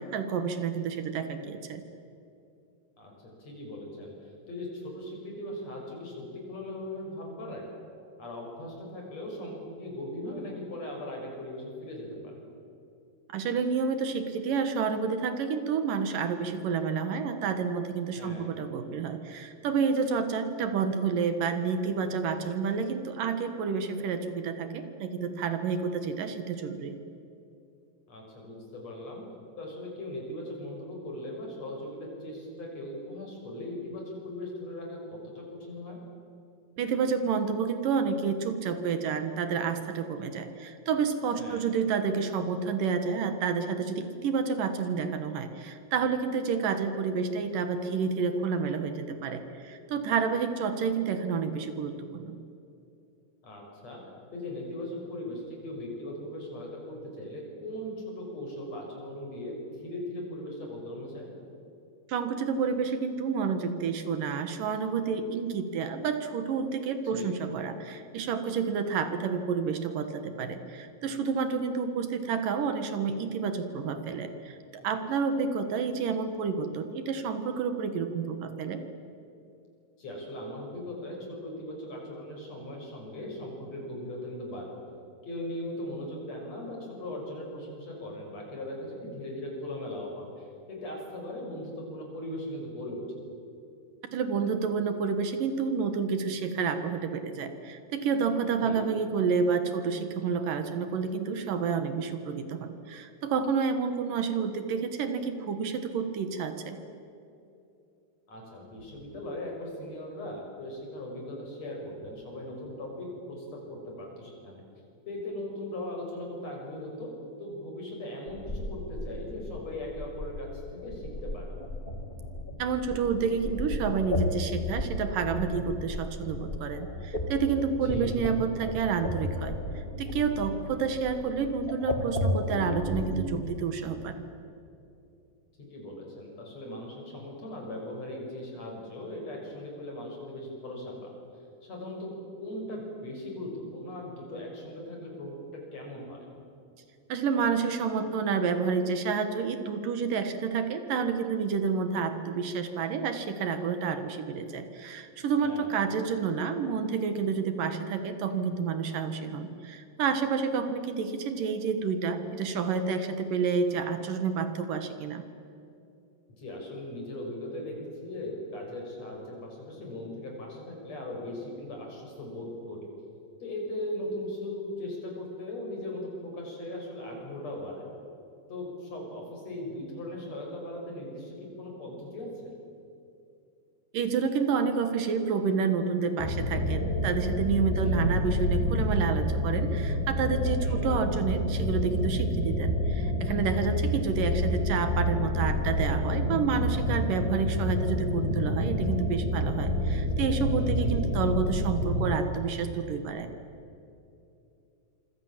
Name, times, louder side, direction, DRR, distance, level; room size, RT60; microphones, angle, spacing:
voice 1, 0.0-1.8 13.3-27.0 36.8-52.4 62.1-78.8 94.1-106.8 122.6-134.2 147.1-165.2 183.9-203.3, right 5 dB, 70° right, 8 dB, 3.0 m, -29 dB
voice 2, 3.4-7.7 8.2-12.3 18.2-18.5 28.1-29.2 29.6-36.0 41.4-41.7 53.4-54.0 54.3-59.6 59.8-61.3 67.0-67.4 80.0-84.7 85.2-93.0 98.6-98.8 108.3-114.6 115.1-121.4 127.8-128.1 135.6-141.1 141.6-142.1 142.4-145.4 145.7-146.3 155.4-155.7 166.4-172.8 173.4-177.9 178.5-182.5 187.8-188.0 190.5-190.8 200.7-200.9, left 1 dB, 45° left, 0 dB, 7.3 m, -39 dB
sound 1, 118.3-133.7, left 1 dB, 20° left, 1.9 m, -34 dB
sound 2, 186.2-202.2, equal, 70° left, 6.8 m, -28 dB
26.5 x 25.0 x 7.5 m, 2.6 s
omnidirectional pair, 4.1 m